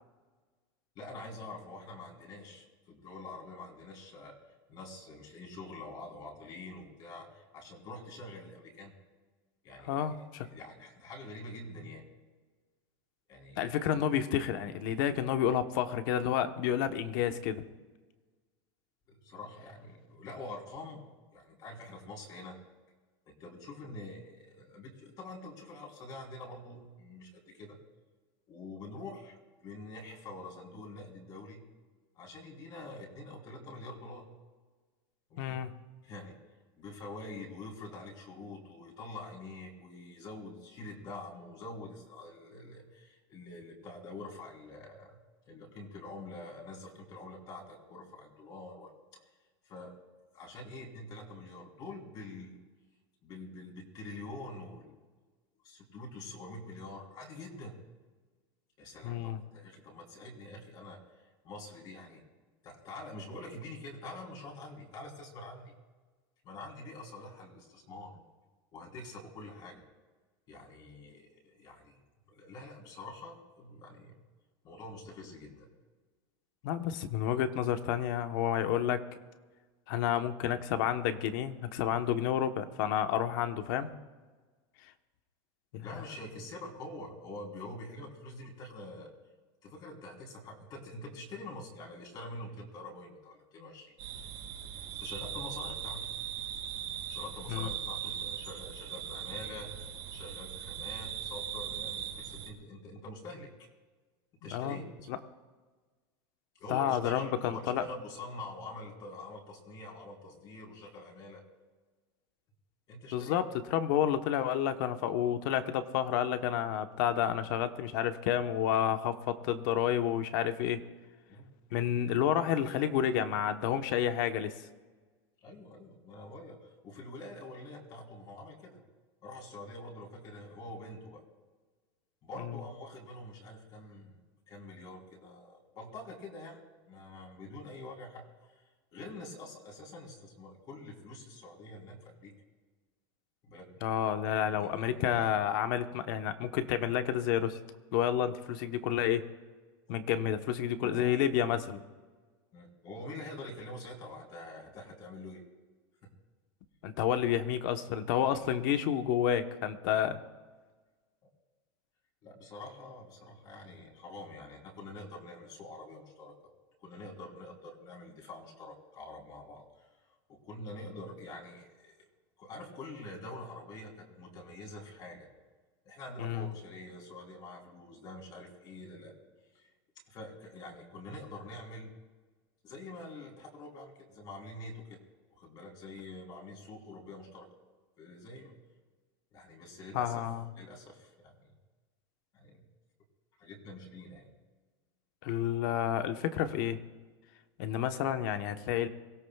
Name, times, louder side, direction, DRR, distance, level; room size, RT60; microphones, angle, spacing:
voice 1, 1.0-4.4 4.7-8.9 9.6-10.2 10.5-12.0 13.3-13.8 19.1-21.0 21.3-22.6 23.3-27.8 28.5-31.6 32.2-34.3 35.3-35.6 36.0-36.4 36.8-45.2 45.5-49.2 49.6-49.9 50.3-52.6 53.2-54.9 55.6-57.8 58.8-62.2 62.6-65.7 66.4-68.2 68.7-69.8 70.5-72.0 72.3-74.2 74.6-75.7 85.8-89.1 89.6-94.3 94.9-96.1 97.1-103.5 104.4-104.8 106.6-111.4 112.9-113.4 121.3-121.9 125.4-128.8 129.2-131.2 132.2-134.2 134.5-136.6 136.9-138.3 138.9-142.3 143.4-143.7 144.2-145.0 149.9-150.0 150.8-151.1 152.5-155.4 156.0-156.1 160.0-160.1 162.2-166.5 166.8-169.9 170.3-172.0 172.4-175.3 175.9-179.1 179.5-179.7 180.1-181.9 182.6-185.0 185.4-187.5 188.0-188.5 189.3-191.5 192.3-192.6 193.4-194.3, left 2 dB, 35° left, 0 dB, 3.5 m, -46 dB
voice 2, 9.9-10.5 13.6-17.6 35.4-35.7 59.0-59.4 76.6-79.0 79.9-83.9 85.7-85.8 97.5-97.7 104.5-104.8 105.1-105.2 106.7-107.8 113.1-120.8 121.7-124.5 132.4-132.6 143.8-147.6 147.9-149.2 149.9-151.8 156.8-160.1 176.2-176.5 189.9-190.4 195.2-196.8 197.6-198.9, left 10 dB, 60° left, 9 dB, 1.1 m, -30 dB
sound 1, 94.0-102.5, right 9 dB, 45° right, 2.5 m, -39 dB
24.0 x 17.0 x 2.4 m, 1.3 s
supercardioid pair, 160°, 12 cm